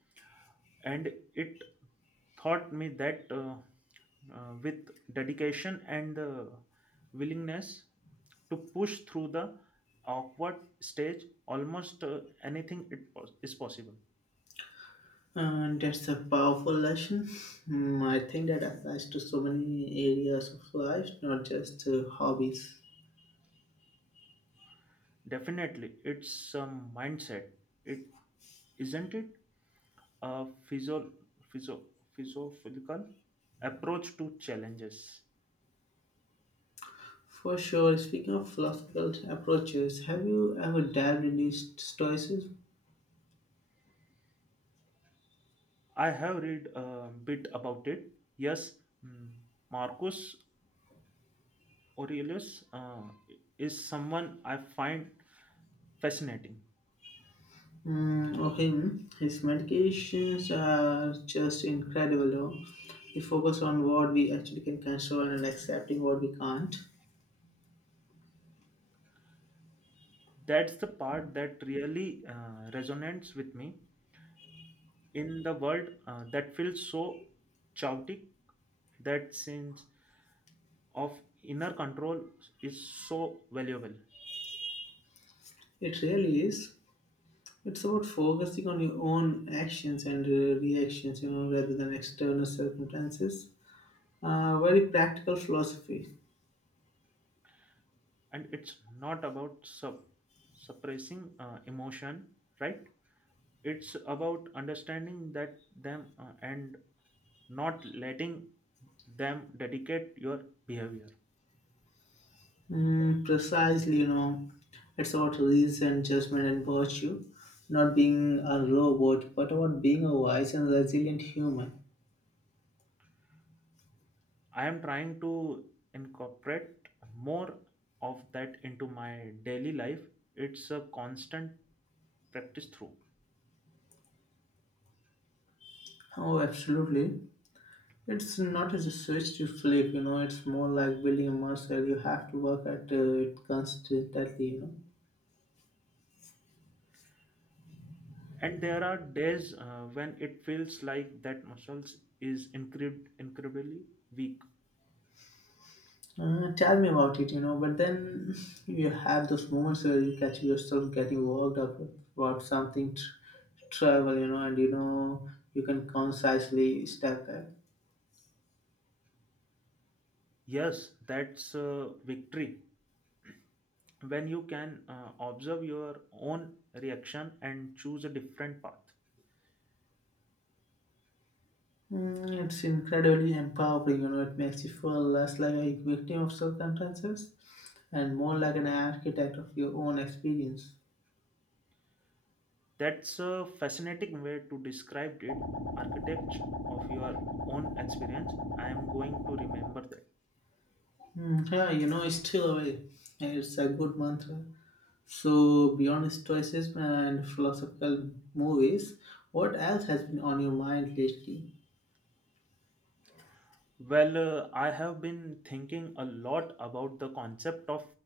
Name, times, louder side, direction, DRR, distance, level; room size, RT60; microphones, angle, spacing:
voice 1, 0.8-1.6 2.4-3.6 4.2-4.8 5.1-6.6 7.1-7.8 8.5-9.5 10.0-14.0 25.2-27.5 27.9-28.1 28.8-29.3 30.2-31.1 31.5-31.8 32.2-33.1 33.6-35.2 46.0-48.1 48.4-48.7 49.0-49.4 49.7-50.4 52.0-55.4 56.0-56.6 70.4-73.7 75.1-77.2 77.8-78.2 79.0-79.8 80.9-82.3 82.6-84.0 98.3-100.0 100.6-102.2 102.6-102.8 103.6-106.8 107.5-108.4 109.1-111.1 124.5-125.6 125.9-126.7 127.1-127.6 128.0-130.1 130.4-131.5 132.3-132.9 148.4-153.9 154.1-154.4 170.5-172.6 173.2-173.4 174.0-178.8 192.8-195.4 195.8-196.4 196.7-200.0 213.8-217.9, right 1 dB, 5° right, 8 dB, 0.9 m, -38 dB
voice 2, 15.4-22.7 36.8-42.4 57.0-57.2 57.8-66.8 71.1-71.2 74.5-74.7 84.2-84.9 85.8-86.7 87.6-93.3 94.2-96.0 112.7-114.4 115.0-121.7 135.6-137.1 137.6-137.8 138.1-144.7 147.7-148.4 155.6-155.7 156.2-161.9 162.2-163.3 163.7-165.2 165.5-167.4 181.9-190.7 201.1-202.8 203.2-204.4 205.1-211.4, left 1 dB, 30° left, 2 dB, 2.0 m, -30 dB
sound 1, 195.3-199.7, left 2 dB, 75° left, 1.6 m, -37 dB
8.9 x 4.5 x 6.1 m, 0.39 s
head